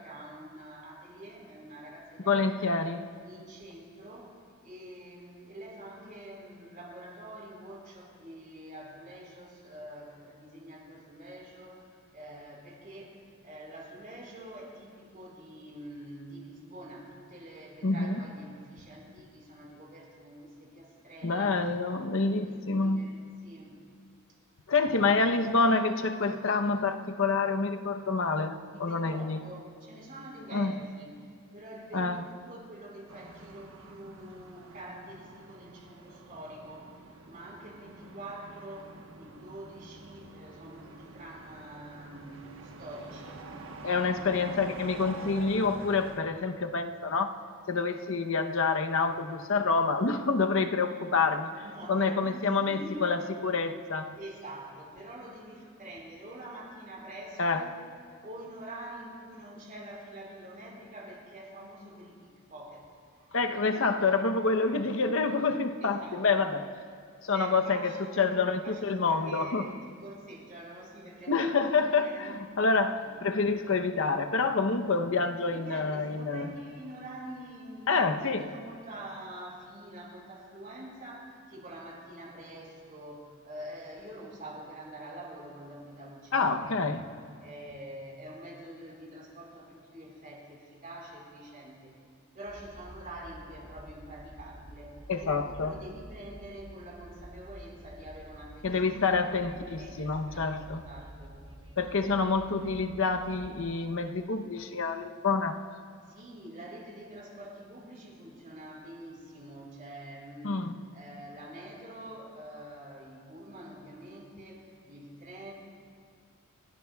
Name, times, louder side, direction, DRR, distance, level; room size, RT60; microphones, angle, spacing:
voice 1, 0.0-2.5 3.2-4.3 4.6-21.5 22.2-23.8 24.8-25.5 28.7-31.2 31.5-44.1 51.6-53.1 54.2-57.7 58.2-62.8 63.2-63.6 65.8-66.5 67.3-72.4 73.0-73.1 75.5-87.0 87.4-91.9 92.3-98.7 99.8-100.0 100.3-101.4 106.1-110.7 110.9-115.5, right 1 dB, 40° right, -2 dB, 4.4 m, -46 dB
voice 2, 2.3-3.0 17.8-18.2 21.2-23.1 24.7-29.4 30.5-30.7 31.9-32.2 43.8-47.4 47.7-51.5 51.9-54.2 57.4-57.7 63.3-66.6 67.2-67.9 68.2-69.8 71.3-76.5 77.9-78.5 86.3-87.1 95.1-95.8 98.6-100.8 101.8-105.6 110.4-110.8, left 4 dB, 65° left, 6 dB, 0.8 m, -27 dB
sound 1, 33.1-46.2, right 3 dB, 65° right, 1.2 m, -47 dB
Train, 92.5-103.7, right 1 dB, 25° right, 0.9 m, -49 dB
29.5 x 16.5 x 2.4 m, 2.2 s
head